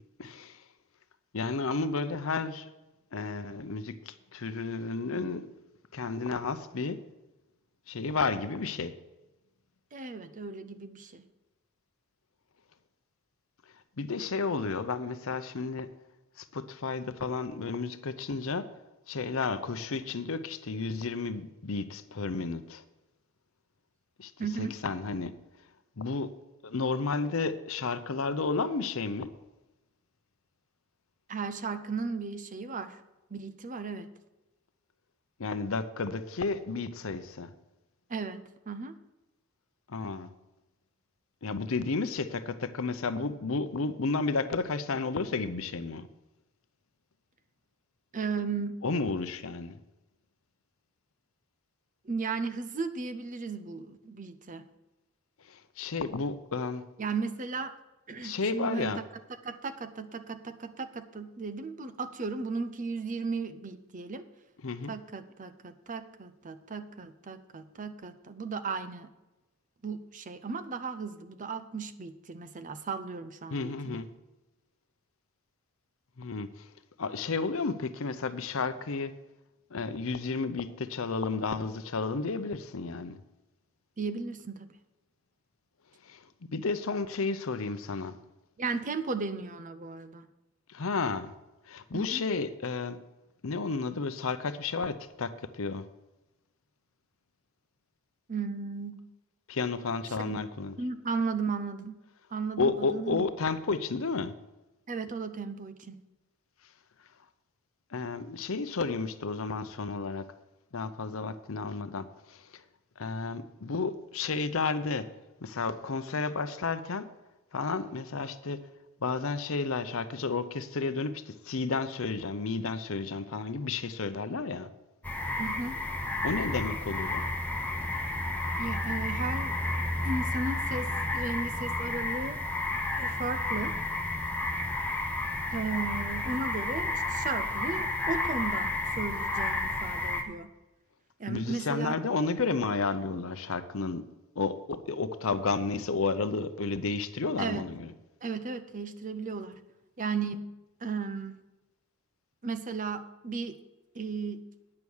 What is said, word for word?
Yani ama böyle her e, müzik türünün kendine has bir şeyi var gibi bir şey. Evet, öyle gibi bir şey. Bir de şey oluyor. Ben mesela şimdi Spotify'da falan böyle müzik açınca şeyler var. Koşu için diyor ki işte yüz yirmi beats per minute. Hı İşte hı. seksen hani. Bu normalde şarkılarda olan bir şey mi? Her şarkının bir şeyi var. Beat'i var, evet. Yani dakikadaki beat sayısı. Evet. Hı hı. Aa. Ya bu dediğimiz şey taka taka mesela bu, bu, bu bundan bir dakikada kaç tane oluyorsa gibi bir şey mi o? Em, O mu vuruş yani? Yani hızı diyebiliriz bu beat'e. Şey bu ım, Yani mesela şey şimdi var böyle ya. taka taka taka taka taka taka taka ta dedim. Bunu atıyorum. Bununki yüz yirmi beat diyelim. Hı hı. Taka taka taka ta taka taka taka ta. Bu da aynı bu şey ama daha hızlı. Bu da altmış beat'tir mesela. Sallıyorum şu Hı an hı hı. beat'ini. hı. A- Şey oluyor mu peki mesela bir şarkıyı e, yüz yirmi beat'te çalalım daha hızlı çalalım diyebilirsin yani. Diyebilirsin tabii. Bir de son şeyi sorayım sana. Yani tempo deniyor ona bu arada. Ha, Hı bu hı. şey e, ne onun adı böyle sarkaç bir şey var ya tik tak yapıyor. Hmm. Piyano falan Şey, çalanlar kullanır. hı, anladım anladım. O, Anladım o, adını. o tempo için değil mi? Evet, o da tempo için. Ee, şeyi sorayım işte o zaman son olarak daha fazla vaktini almadan. Ee, bu şeylerde mesela konsere başlarken falan mesela işte bazen şeyler şarkıcılar orkestraya dönüp işte C'den söyleyeceğim, mi'den söyleyeceğim falan gibi bir şey söylerler ya. Hı hı. O ne demek oluyor? Ya, e, her insanın ses rengi, ses aralığı farklı. E, Ona göre işte şarkıyı o tonda söyleyeceğini ifade ediyor. Yani Müzisyenler de mesela ona göre mi ayarlıyorlar şarkının o, o oktav gam neyse o aralığı öyle değiştiriyorlar mı ona evet, göre? evet evet değiştirebiliyorlar. Yani em, mesela bir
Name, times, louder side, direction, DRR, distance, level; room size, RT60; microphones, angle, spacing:
voice 1, 0.2-0.6 1.3-2.7 3.1-5.5 5.9-7.0 7.9-8.9 14.0-15.9 16.4-18.7 19.1-22.8 24.2-24.3 24.6-25.3 26.0-26.3 26.6-29.3 35.4-37.5 39.9-40.3 41.4-46.1 48.8-49.8 55.5-56.8 58.2-59.0 64.6-64.9 73.5-74.1 76.2-76.7 77.0-79.1 79.7-83.2 86.1-86.2 86.5-88.2 90.7-91.3 91.7-93.0 93.4-95.9 99.5-100.8 102.6-104.3 107.9-110.3 110.7-112.6 113.0-115.1 115.4-117.1 117.5-118.6 119.0-124.7 126.2-127.2 141.3-144.0 144.4-147.9, left 4 dB, 65° left, 12 dB, 0.7 m, -32 dB
voice 2, 9.9-11.2 24.4-24.8 31.3-33.0 33.3-34.1 38.1-39.0 48.1-48.8 52.0-54.6 57.0-57.8 58.1-59.0 59.4-64.3 64.9-69.1 69.8-74.0 84.0-84.7 88.6-90.3 91.9-92.3 98.3-99.0 100.1-100.4 100.8-102.0 102.3-103.3 104.9-106.0 125.4-125.8 128.6-129.6 130.0-132.4 133.0-133.8 135.5-140.5 141.2-141.9 147.4-147.6 148.2-149.6 150.0-150.5 150.8-151.4 152.4-153.6 153.9-154.5, right 4 dB, 35° right, 10 dB, 0.6 m, -35 dB
sound 1, 125.0-140.2, left 2 dB, 5° left, 1.0 m, -31 dB
9.7 x 6.4 x 7.1 m, 1.0 s
head